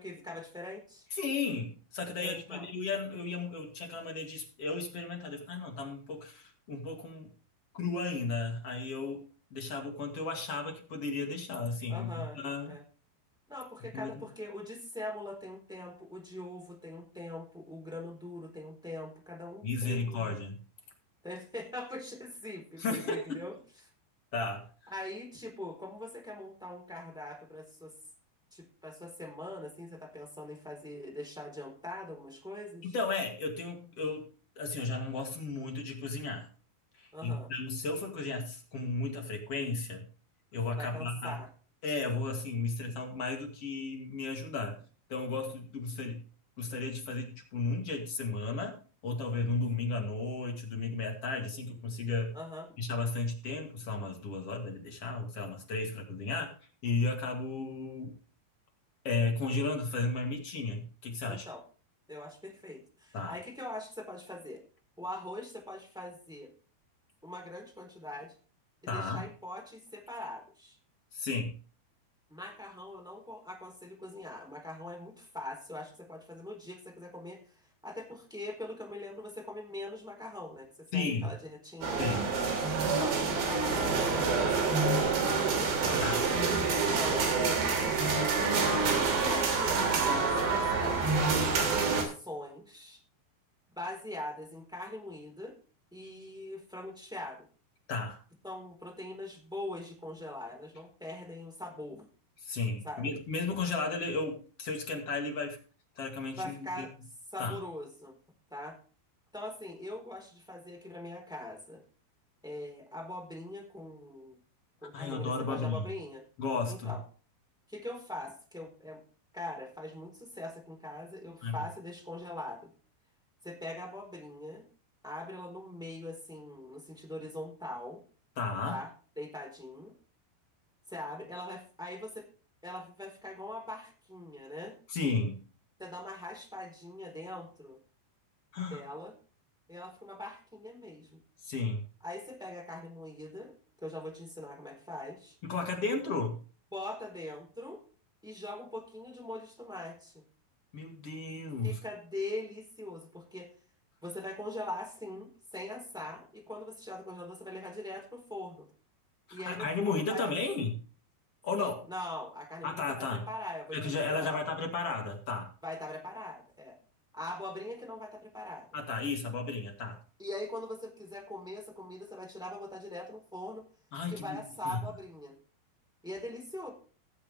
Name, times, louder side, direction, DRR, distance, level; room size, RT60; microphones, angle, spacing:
voice 1, 0.0-1.1 2.2-2.6 11.9-12.4 12.6-12.8 13.5-20.3 21.2-23.6 24.9-27.9 28.5-32.9 37.1-37.5 40.8-41.5 45.3-45.5 52.3-52.7 61.2-61.6 62.1-64.6 65.0-66.5 67.2-68.3 68.8-70.8 72.3-82.2 83.0-85.7 86.4-88.1 89.1-93.0 93.7-95.6 95.9-97.4 98.4-102.0 102.8-103.1 106.4-106.9 107.3-108.1 108.5-108.8 109.3-111.8 112.4-114.4 114.8-116.2 116.7-117.0 117.7-119.0 119.3-122.7 123.4-124.6 125.0-128.0 128.6-128.9 129.1-129.9 130.9-132.3 132.6-134.8 135.8-137.8 138.7-139.1 139.7-141.2 142.0-143.5 143.8-145.4 146.7-147.8 148.2-150.2 151.6-153.5 154.0-158.7 159.3-160.3 161.6-164.4 165.6-166.8 167.1-168.7 170.2-173.6 174.1-175.3 176.0-176.7, left 1 dB, ahead, 0 dB, 3.4 m, -42 dB
voice 2, 1.1-7.3 7.7-12.7 13.9-14.2 19.6-20.6 22.8-23.4 24.3-24.9 32.9-34.3 34.6-36.5 37.0-40.0 40.5-41.4 41.8-44.7 45.1-46.2 46.6-48.8 49.0-52.3 52.8-56.5 56.8-58.1 59.0-61.5 63.1-63.3 68.9-69.3 71.1-71.5 80.9-81.3 82.0-82.3 86.0-86.3 97.9-98.2 102.4-105.6 106.0-106.8 107.4-107.6 114.9-115.9 116.4-116.9 121.4-121.6 128.4-128.8 134.9-135.4 138.5-138.8 141.4-141.8 145.4-146.4 150.7-151.8 159.3-160.7 161.4-161.8 162.6-163.2 163.7-165.5 168.7-170.0 173.9-174.4 174.6-174.8, left 3 dB, 40° left, 2 dB, 2.7 m, -34 dB
sound 1, 81.8-92.0, right 4 dB, 75° right, 5.3 m, -27 dB
19.5 x 7.6 x 3.6 m, 0.39 s
omnidirectional pair, 5.2 m